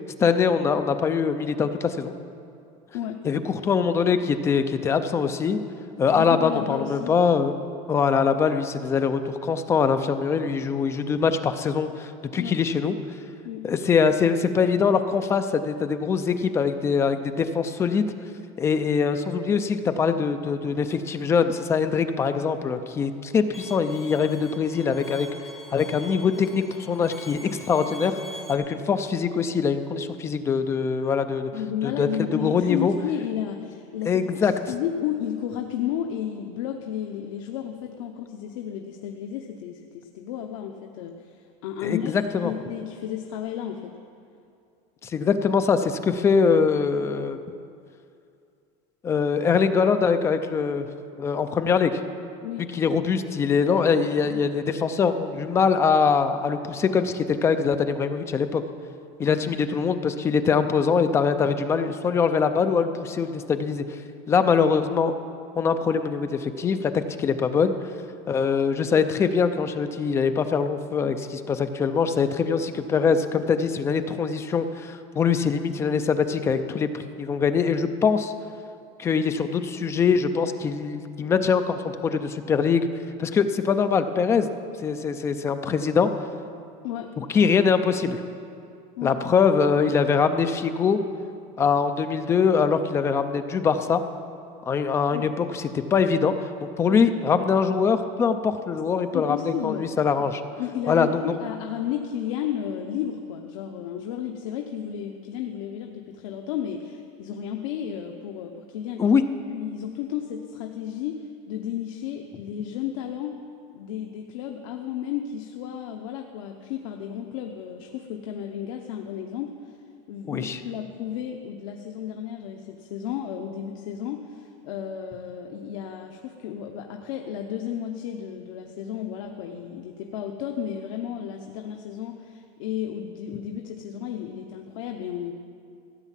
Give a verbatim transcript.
Cette année, on n'a on n'a pas eu Militao toute la saison. Ouais. Il y avait Courtois à un moment donné qui était, qui était absent aussi. Euh, Alaba, n'en parlons même pas. Euh, voilà, Alaba, lui, c'est des allers-retours constants à l'infirmerie. Lui, il joue, il joue deux matchs par saison depuis qu'il est chez nous. C'est, c'est, c'est pas évident, alors qu'en face, tu as des grosses équipes avec des, avec des défenses solides. Et, et sans oublier aussi que tu as parlé de, de, de l'effectif jeune. C'est ça, Hendrick, par exemple, qui est très puissant. Il est arrivé de Brésil avec, avec, avec un niveau technique pour son âge qui est extraordinaire, avec une force physique aussi. Il a une condition physique de, de, voilà, de, de, de, d'athlète de gros niveau. Exact. Il court rapidement et il bloque les, les joueurs. En fait, quand, quand ils essaient de le déstabiliser, c'était, c'était, c'était beau à voir en fait, un, un Exactement. mec qui faisait ce travail-là. En fait. C'est exactement ça. C'est ce que fait... Euh, Euh, Erling Haaland avec, avec le, euh, en première ligue. Vu qu'il est robuste, il est, non, il, y a, il y a des défenseurs qui ont du mal à, à le pousser comme ce qui était le cas avec Zlatan Ibrahimovic à l'époque. Il intimidait tout le monde parce qu'il était imposant et tu avais du mal soit à lui enlever la balle ou à le pousser ou le déstabiliser. Là, malheureusement, on a un problème au niveau de l'effectif, la tactique elle n'est pas bonne. Euh, je savais très bien qu'Ancelotti il n'allait pas faire long feu avec ce qui se passe actuellement. Je savais très bien aussi que Pérez, comme tu as dit, c'est une année de transition. Pour lui, c'est limite une année sabbatique avec tous les prix qu'ils vont gagner. Et je pense qu'il est sur d'autres sujets, je pense qu'il il maintient encore son projet de Super League. Parce que c'est pas normal, Pérez, c'est, c'est, c'est, c'est un président ouais. pour qui rien n'est impossible. Ouais. La preuve, euh, il avait ramené Figo à, en deux mille deux, alors qu'il avait ramené du Barça, à une, à une époque où c'était pas évident. Donc pour lui, ramener un joueur, peu importe le joueur, il peut le ramener quand lui ça l'arrange. Il voilà, donc, donc... a, a ramené Kylian euh, libre, quoi. Genre un joueur libre. C'est vrai qu'il voulait, Kylian il voulait venir depuis très longtemps, mais ils n'ont rien payé euh, pour, pour Kylian. Oui. Ils ont tout le temps cette stratégie de dénicher les jeunes talents des, des clubs avant même qu'ils soient voilà, quoi, pris par des grands clubs. Je trouve que Camavinga, c'est un bon exemple. Oui. Il l'a prouvé de la saison dernière et cette saison, euh, au début de saison. Euh, il y a, je trouve que bah, après la deuxième moitié de, de la saison, voilà, quoi, il n'était pas au top, mais vraiment la dernière saison et au, au début de cette saison-là, il, il était incroyable. Et on,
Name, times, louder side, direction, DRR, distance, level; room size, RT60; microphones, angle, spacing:
voice 1, 0.2-2.1 3.2-5.6 6.0-7.5 7.9-12.9 13.6-18.1 18.6-25.3 25.7-28.2 28.5-31.5 31.8-32.9 34.1-34.5 41.8-42.5 45.0-47.4 49.0-50.9 51.2-52.0 52.7-58.6 59.2-64.0 64.3-65.1 65.6-67.7 68.3-78.3 79.0-82.9 83.2-84.5 84.8-86.1 87.2-88.2 89.0-91.0 91.6-94.0 94.6-100.4 100.9-101.3 109.0-109.2 120.3-120.6, left 6 dB, 15° left, 9 dB, 0.4 m, -23 dB
voice 2, 6.0-7.1 12.4-12.6 13.4-13.7 31.5-42.2 42.4-44.0 52.4-53.0 54.2-54.4 59.4-59.5 86.8-87.1 89.0-89.2 95.1-95.3 99.1-100.0 100.6-109.0 109.5-113.4 113.7-119.8 120.1-135.3, left 9 dB, 80° left, 3 dB, 0.9 m, -33 dB
Bowed string instrument, 23.5-28.5, equal, ahead, 1.1 m, -44 dB
14.5 x 9.2 x 7.4 m, 2.5 s
cardioid pair, 180°, 17 cm